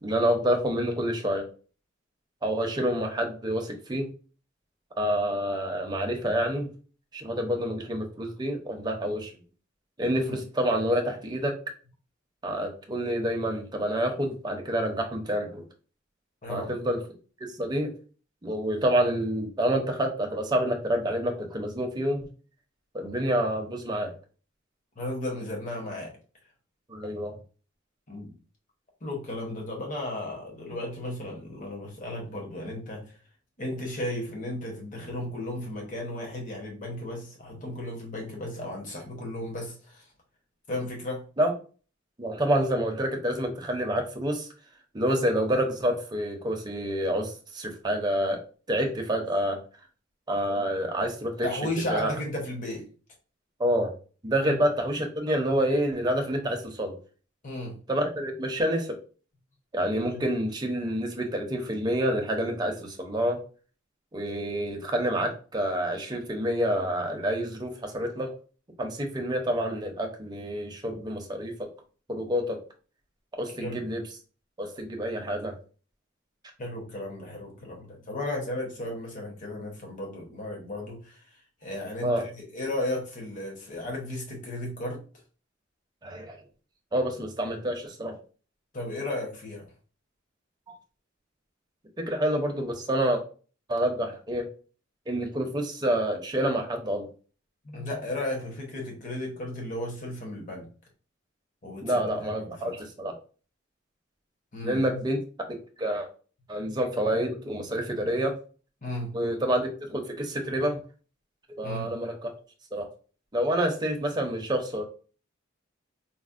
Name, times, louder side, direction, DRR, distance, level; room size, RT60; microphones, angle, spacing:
voice 1, 0.0-1.4 2.4-4.1 5.0-6.7 7.1-9.3 10.0-11.6 12.4-15.6 16.5-17.0 17.4-17.9 18.4-22.3 22.9-24.1 26.9-27.4 41.4-41.5 42.2-44.5 44.9-48.4 48.7-49.6 50.3-51.5 51.9-52.1 53.6-53.9 54.2-56.9 57.9-59.0 59.7-63.4 64.1-68.3 68.8-71.5 72.1-72.6 73.4-74.0 74.6-75.5 82.0-82.2 86.0-86.4 86.9-88.1 90.7-90.8 92.0-93.2 93.7-94.5 95.1-97.1 101.8-103.1 104.6-105.2 105.5-106.1 106.5-108.3 109.1-110.8 111.6-112.3 112.7-112.9 113.3-114.8, equal, 20° right, 2 dB, 0.5 m, -28 dB
voice 2, 25.0-26.1 28.1-28.3 29.0-33.1 33.6-40.1 40.7-41.2 51.4-52.9 57.4-57.8 60.0-60.2 73.5-73.8 76.6-81.3 81.6-85.0 88.7-89.7 97.6-100.7 101.6-102.7 104.5-105.0 108.8-109.1 111.6-111.9, left 1 dB, 40° left, 0 dB, 0.9 m, -34 dB
4.1 x 2.0 x 2.4 m, 0.38 s
head